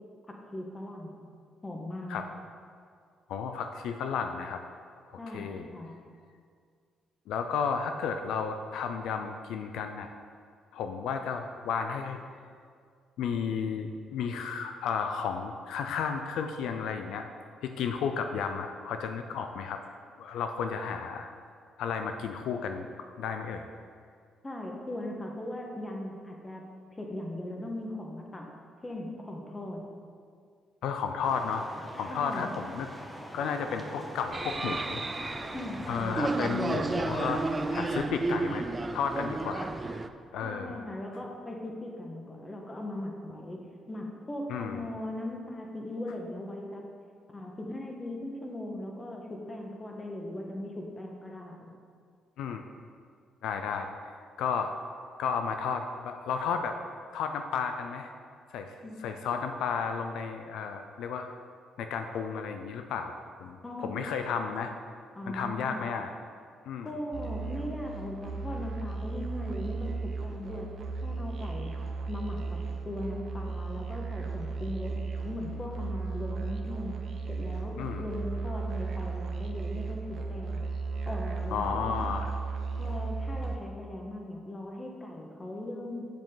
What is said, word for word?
ผักชีฝรั่งหอมมากครับอ๋อผักชีฝรั่งนะครับโอใช่เคค่ะแล้วก็ถ้าเกิดเราทำยำกินกันน่ะผมว่าจะวานให้มีมีเอ่อของข้างๆเครื่องเคียงอะไรอย่างเงี้ยที่กินคู่กับยำอ่ะพอจะนึกออกไหมครับเราควรจะหาอะไรมากินคู่กันได้ไหมเอ่ยใช่ควรค่ะเพราะว่ายำอาจจะเผ็ดอย่างเดียวแล้วต้องมีของมาตัดเช่นของทอดเออของทอดเนาะของทใช่อดถ้าผมนึกก็น่าจะเป็นพวกกับพวกหมูอืมเออถ้าเป็นก็หาซื้อปีกไก่มาทอดกันดีกว่าเออใช่ค่ะแล้วก็ไปซื้อปีกไก่มาก่อนแล้วเราก็เอามาหมักไว้หมักพวกแตอืมงโมน้ำตาลซีอิ๊วอะไรอย่างเงี้ยไว้สักอ่าสิบห้านาทีครึ่งชั่วโมงแล้วก็ชุบแป้งทอดได้เลยหรือว่าจะไม่ชุบแป้งก็ได้อืม ได้ได้ก็ก็เอามาทอดเราทอดแบบทอดน้ำปลากันไหมใส่อืมใส่ซอสน้ำปลาลงในเอ่อเรียกว่าในการปรุงอะไรอย่างนี้หรือเปล่าผมอ๋อผมไม่เคยทำนะอ๋มันทำยากไหมออ่ะอืมก็ไม่ยากค่ะคุณปอทอดน้ำปลาก็ง่ายๆเลยไม่ต้องชุบแป้งด้วยแค่เอาไก่มาหมักกับตัวน้ำปลาแล้วก็ใส่ผงปรุงรสเหมือนพวกประมาณโรยน้ำมันเสร็จแล้วอืมลงทอดในไฟแรงได้เลยไม่ต้องชุบแป้งอ่ออ๋อแล้วก็พอถ้าเราใช้ไฟแรงมากเนี่ยรอให้ไก่เขาเริ่ม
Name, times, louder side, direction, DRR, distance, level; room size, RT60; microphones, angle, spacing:
voice 1, 0.5-1.3 1.6-2.2 5.2-6.0 24.4-26.6 26.9-28.5 28.8-29.9 32.1-32.5 35.5-36.3 40.4-46.9 47.3-51.7 58.8-59.0 63.6-63.9 65.1-65.8 66.8-70.7 71.0-75.0 75.2-77.0 77.3-80.7 81.0-82.0 82.8-86.1, left 1 dB, 20° left, 0 dB, 1.3 m, -39 dB
voice 2, 3.3-4.6 5.1-5.6 7.3-10.1 10.7-12.2 13.2-17.3 17.6-19.8 20.2-21.3 21.8-22.9 23.2-23.6 30.8-32.9 33.3-35.4 35.9-37.4 37.7-38.6 38.9-39.7 40.3-40.8 44.5-44.9 52.4-52.6 53.4-53.9 54.4-54.7 55.2-56.8 57.1-58.1 58.5-61.3 61.8-63.1 63.4-64.7 65.3-66.1 66.7-66.9 77.8-78.0 81.5-82.3, left 6 dB, 85° left, 6 dB, 0.4 m, -33 dB
sound 1, 31.2-37.8, equal, ahead, 1.0 m, -43 dB
sound 2, 34.3-40.1, right 3 dB, 25° right, 0.4 m, -32 dB
Musical instrument, 67.1-83.6, right 4 dB, 60° right, 0.8 m, -35 dB
7.5 x 7.3 x 3.8 m, 2.1 s
cardioid pair, 90°, 0 cm